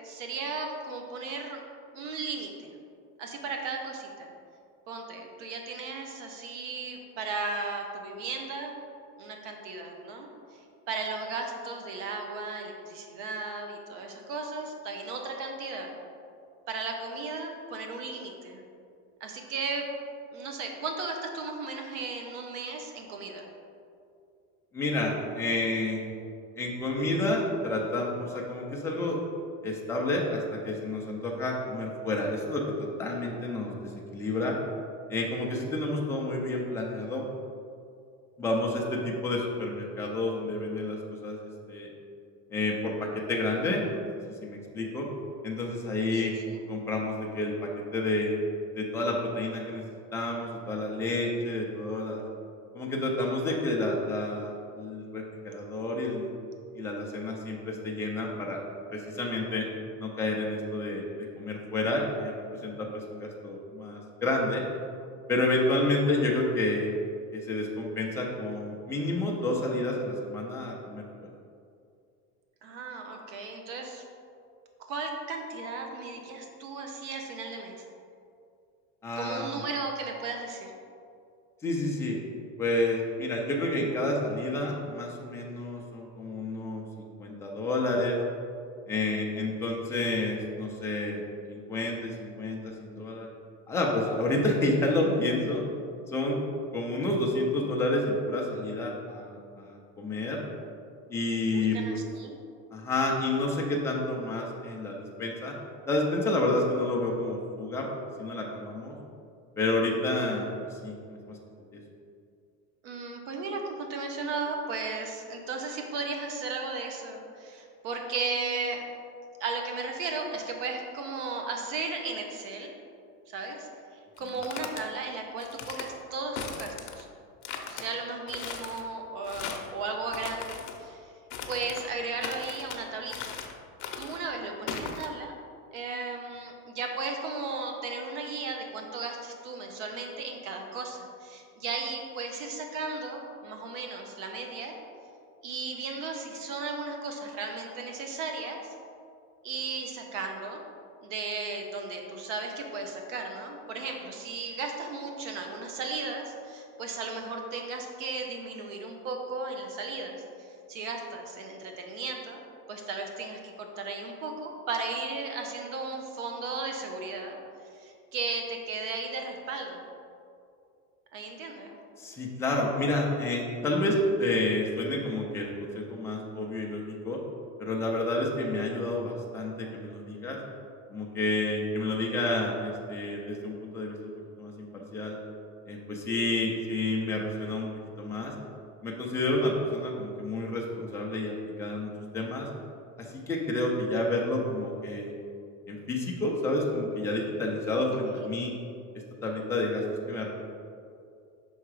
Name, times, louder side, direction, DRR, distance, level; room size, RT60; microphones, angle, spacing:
voice 1, 0.0-1.6 1.9-2.7 3.2-4.3 4.9-8.7 9.2-15.9 16.7-18.6 19.2-19.9 20.3-23.5 46.1-46.6 72.6-74.0 74.9-77.8 79.1-80.7 101.5-102.3 112.8-118.8 119.4-122.7 123.3-123.7 124.2-127.1 127.7-131.1 131.5-133.3 134.0-135.3 135.7-144.7 145.4-148.7 149.4-150.6 151.0-162.4 162.7-167.4 167.7-169.8 171.1-171.7 198.1-198.3, right 3 dB, 85° right, 3 dB, 1.0 m, -35 dB
voice 2, 24.7-26.0 26.6-29.2 29.6-34.5 35.1-37.2 38.4-41.4 41.7-41.9 42.5-44.1 44.4-45.1 45.4-46.3 46.7-48.4 48.7-49.8 50.1-52.2 52.7-56.3 56.7-58.6 58.9-59.7 60.0-64.6 65.3-66.9 67.3-71.3 79.0-79.6 81.6-82.2 82.6-88.2 88.9-91.2 91.5-93.3 93.7-95.6 96.1-96.4 96.7-100.4 101.1-102.0 102.7-105.5 105.9-107.9 108.2-109.0 109.6-111.4 111.7-111.8 124.2-124.4 172.0-177.2 177.6-180.4 180.9-184.1 184.4-185.2 185.7-187.7 188.0-188.3 188.8-192.5 193.0-195.1 195.7-198.5 199.2-200.4, left 2 dB, 10° left, -2 dB, 0.4 m, -30 dB
sound 1, 124.2-124.8 125.4-125.9 126.4-127.0 127.4-127.8 128.3-128.8 129.2-129.7 130.1-130.8 131.3-131.9 132.2-132.8 133.1-133.5 133.8-134.2 134.7-135.1, left 6 dB, 70° left, 0.7 m, -38 dB
5.7 x 3.6 x 4.7 m, 2.4 s
cardioid pair, 170°, 35 cm